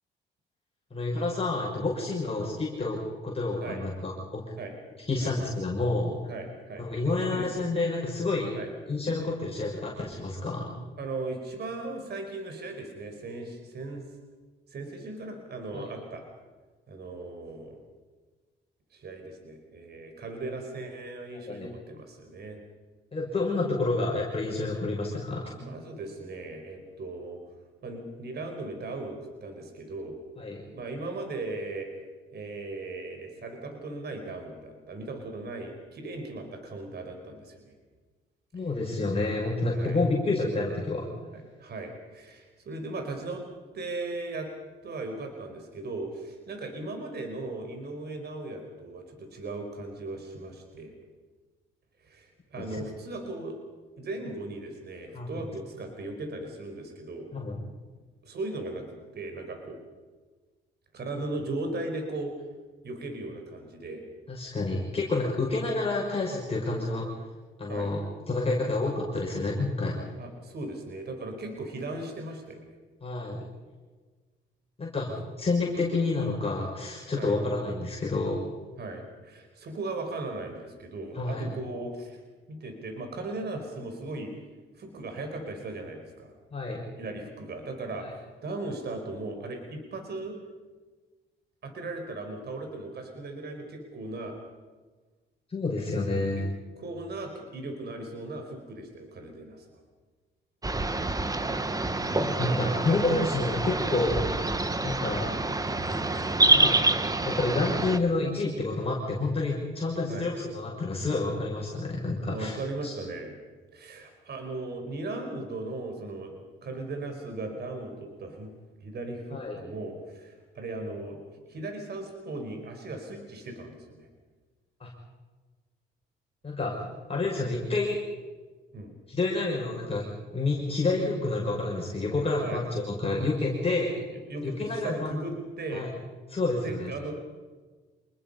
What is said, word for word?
あの、井原さん、えっと、ボクシングがお好きってことを、あの、はい。なんか、お聞はい。きしたんですけども、はい。はい。あの、井上尚弥戦で、なんかすごいはい。印象に残ってる試合とかあったりしますか？あの、一番最近の試合ですね。先、先、先々週かなあの、あった、あの、試合ですね。えーカルデラ戦は印象に残ってますよね。えどんなところがやっぱり印象に残りましたか？まずですね、えっと、まあ、にラウンド目ダウンを食ったんですけど、はい。まあ、今まで、えーされたことのないダウンだった、見たことのない、綺麗に決まったカウンターだったんですよね。そうですよね。本当なんか僕もはい。びっくりしたみたいな時は。はい。はい。それでまあ立ち直ってやっとは良かったんですけど、なんか今までの井上尚弥とはちょっと違う感じはしまして、あの、普です。通はこう、前後にですね、フットワーク使って避けたりするんですけど、多分、そういうのがなくって、なんかこう、体の状態でこう、避けるような感じで、確かに。結構なんか受けながら返すっていう感じの、あはい。の、戦い方が多かったですよね、今回。あ、そうですね。だから結構被弾してましたよね。はい。なんか、戦略的になのか、ちょっはい。とわからないんですけど、はい。そこがわからないんですけど、あとはい。こう、見てて、まあ、カルデナスもすごいフックが速かったりしたじゃないですか。はい。左フックが。だから、はい。ダウンした後も、あれ、一発当てられたらもう倒れてもおかしくないぐらいの結構な、そうですよ結ね。構な威力のありそうなフックでしたよ、カルデナスは。あの、カルデラスも結構、なんか、まあ、やっぱりランキングのいちいってこともあって、本当にちゃんとはい。実力差があったのがすごい分かりましたね。なんか、わかりましたね。あの、にラウンドの、その、カルデナスがダウンを取ったフ左フッはい。クも、あれ、あの、左サウスポーに足がスイッチしてたんですよね。あ、なんか、あれですよね。一回、うん。左投げの、なんか、み左フックなのか分からないんですけど、横からのはい。パンチをなんか避けて、よ、よけ避けてながらま、実際にくぐって、はい。そうですよで、あの、ね。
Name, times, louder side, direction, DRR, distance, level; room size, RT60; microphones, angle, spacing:
voice 1, 0.9-4.4 5.1-6.3 6.8-8.5 8.9-10.7 15.7-15.9 21.5-21.7 23.1-25.5 30.4-30.6 38.5-41.1 52.6-52.8 55.1-55.4 57.3-57.6 64.3-67.1 67.6-68.0 68.3-70.0 73.0-73.4 74.8-75.1 75.4-78.4 81.1-81.5 86.5-86.8 88.0-88.1 95.5-96.4 102.0-104.4 104.8-105.3 106.5-106.8 107.3-112.6 112.8-112.9 119.3-119.6 124.8-124.9 126.4-126.7 127.1-128.0 129.1-130.1 130.3-134.0 134.4-135.1 135.7-135.9 136.3-136.9, left 3 dB, 30° left, -3 dB, 6.5 m, -29 dB
voice 2, 6.3-6.8 7.3-7.7 8.5-8.7 11.0-14.0 14.7-16.2 16.9-17.8 18.9-22.6 25.6-27.4 27.8-30.2 30.7-31.9 32.3-37.7 38.6-38.7 39.7-40.0 41.3-43.4 43.7-44.5 44.8-50.9 52.0-53.6 54.0-57.3 58.2-59.8 60.9-62.3 62.8-64.0 67.7-67.9 70.2-72.6 77.2-77.3 78.8-82.2 82.5-84.3 84.7-86.3 87.0-88.1 88.4-90.4 91.6-94.3 96.4-96.5 96.8-99.8 102.0-102.8 110.1-110.3 112.3-113.3 113.7-118.5 118.8-121.2 121.5-124.1 128.7-128.9 132.4-132.6 134.3-135.9 136.6-137.1, right 2 dB, 55° right, 4 dB, 5.0 m, -37 dB
sound 1, 100.6-108.0, right 2 dB, 20° right, 1.5 m, -27 dB
27.5 x 21.0 x 5.6 m, 1.3 s
cardioid pair, 90°, 20 cm